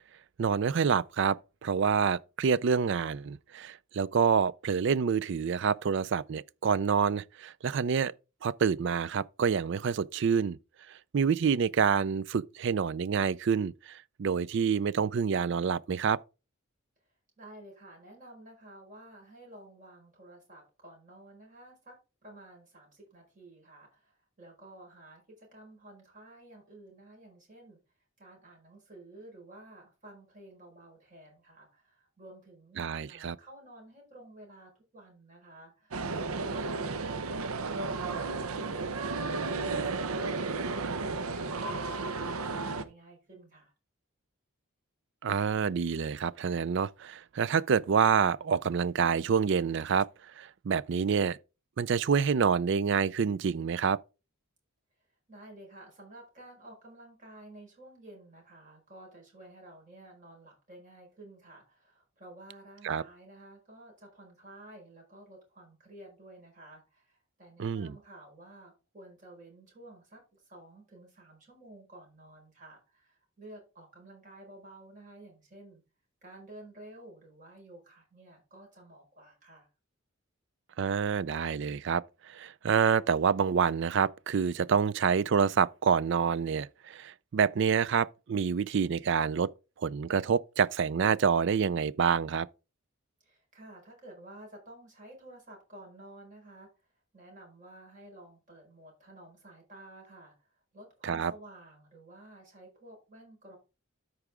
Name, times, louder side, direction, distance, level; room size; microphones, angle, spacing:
voice 1, 0.4-8.1 8.4-10.6 11.1-16.2 32.8-33.4 45.2-50.1 50.4-51.4 51.8-54.0 62.8-63.0 67.6-67.9 80.8-89.5 89.8-92.5 101.0-101.3, right 6 dB, 55° right, 0.4 m, -27 dB
voice 2, 17.4-27.8 28.2-38.1 38.5-38.9 39.2-43.7 55.3-75.8 76.2-79.7 93.2-96.7 97.1-103.6, right 1 dB, 35° right, 4.8 m, -52 dB
sound 1, 35.9-42.8, right 3 dB, 85° right, 0.8 m, -33 dB
13.0 x 4.8 x 3.6 m
head